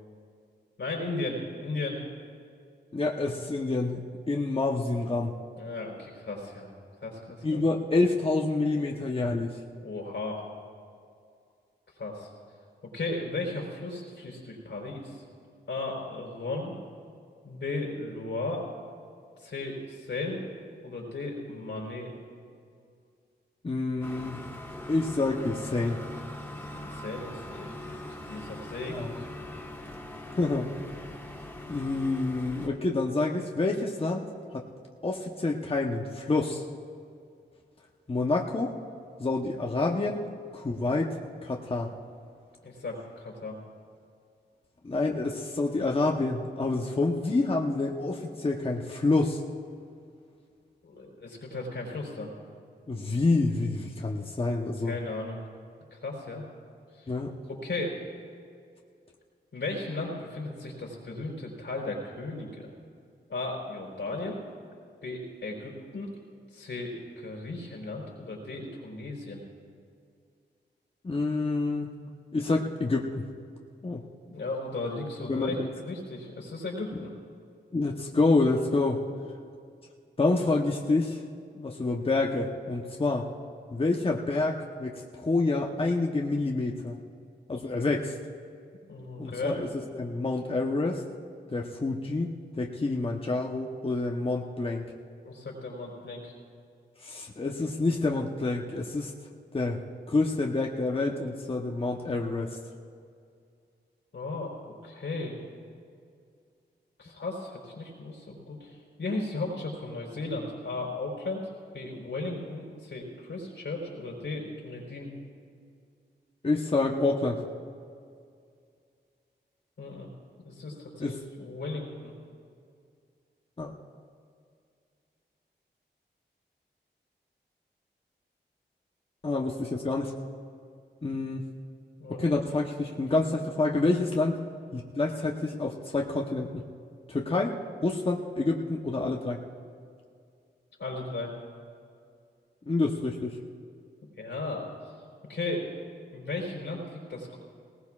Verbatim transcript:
Nein, Indien. Indien. Ja, es ist Indien. In Mawsimram. Ja, okay, krass, ja. Krass, krass. Über elftausend Millimeter jährlich. Oha. Krass. Okay, welcher Fluss fließt durch Paris? A. Rhône, B. Loire, C. Seine oder D. Manet? Mm, ich sage Seine. Seine ist nicht. Ich sag Seine. Okay, dann sage ich, welches Land hat offiziell keinen Fluss? Monaco, Saudi-Arabien, Kuwait, Katar. Ich sage Katar. Nein, es ist Saudi-Arabien. Aber von wie haben sie denn offiziell keinen Fluss? Es gibt halt keinen Fluss dann. Wie? Wie, wie kann das sein? Also, keine Ahnung. Krass, ja? Ja. Okay. In welchem Land befindet sich das berühmte Tal der Könige? A. Jordanien, B. Ägypten, C. Griechenland oder D. Tunesien? Mm, ich sag Ägypten. Oh. Ja, oder liegst du recht richtig. Es ist Ägypten. Let's go, let's go. Dann frage ich dich was über Berge. Und zwar, welcher Berg wächst pro Jahr einige Millimeter? Also er wächst. Und okay. zwar ist es der Mount Everest, der Fuji, der Kilimanjaro oder der Mont Blanc. Was sagt der Mont Blanc? Es ist nicht der Mont Blanc, es ist der größte Berg der Welt und zwar der Mount Everest. Oh, okay. Krass, hätte ich nicht gewusst, so gut. Wie heißt die Hauptstadt von Neuseeland? A. Auckland, B. Wellington, C. Christchurch oder D. Dunedin? Ich sag Auckland. Es ist tatsächlich ist Wellington. Ah. Ah, wusste ich jetzt gar nicht. Hm. Okay, dann frage ich dich eine ganz leichte Frage. Welches Land liegt gleichzeitig auf zwei Kontinenten? Türkei, Russland, Ägypten oder alle drei? Alle drei. Das ist richtig. Ja. Okay, in welchem Land liegt das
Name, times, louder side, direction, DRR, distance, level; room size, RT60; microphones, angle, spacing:
voice 1, 0.8-2.0 5.6-6.7 7.0-7.6 9.8-10.4 12.0-12.3 12.9-15.2 15.7-16.7 17.4-18.6 19.4-20.4 20.8-22.1 26.9-29.3 42.6-43.6 50.8-52.3 54.9-55.4 55.9-56.4 57.0-57.1 57.6-58.0 59.5-62.7 63.3-64.4 65.0-66.1 66.5-69.4 74.3-77.1 88.9-89.6 95.2-96.3 104.1-104.5 104.8-105.4 107.0-115.1 119.8-120.1 120.4-122.1 132.0-132.3 140.8-141.3 144.2-144.6 145.3-145.7 146.1-147.4, left 2 dB, 85° left, -2 dB, 4.1 m, -35 dB
voice 2, 2.9-5.3 7.4-9.6 23.6-24.4 24.9-26.0 28.9-29.2 30.4-30.7 31.7-34.3 34.5-34.6 35.0-36.6 38.1-38.7 39.2-40.2 40.5-41.9 44.8-49.4 52.9-55.0 57.1-57.3 71.0-71.9 72.3-73.2 73.8-74.0 75.3-75.7 77.7-79.0 80.2-81.2 81.5-83.3 83.7-87.0 87.5-88.1 89.2-89.7 89.9-91.0 91.5-94.8 97.0-99.1 99.5-99.8 100.1-102.5 116.4-117.4 121.0-121.2 123.6-123.7 129.2-130.1 131.0-131.4 132.2-134.3 134.7-136.6 137.1-137.5 137.8-139.4 142.7-143.4, left 3 dB, 30° left, 0 dB, 0.9 m, -28 dB
sound 1, 24.0-32.7, left 1 dB, 10° left, 1.7 m, -41 dB
19.5 x 19.0 x 2.4 m, 2.3 s
wide cardioid pair, 100°, 18 cm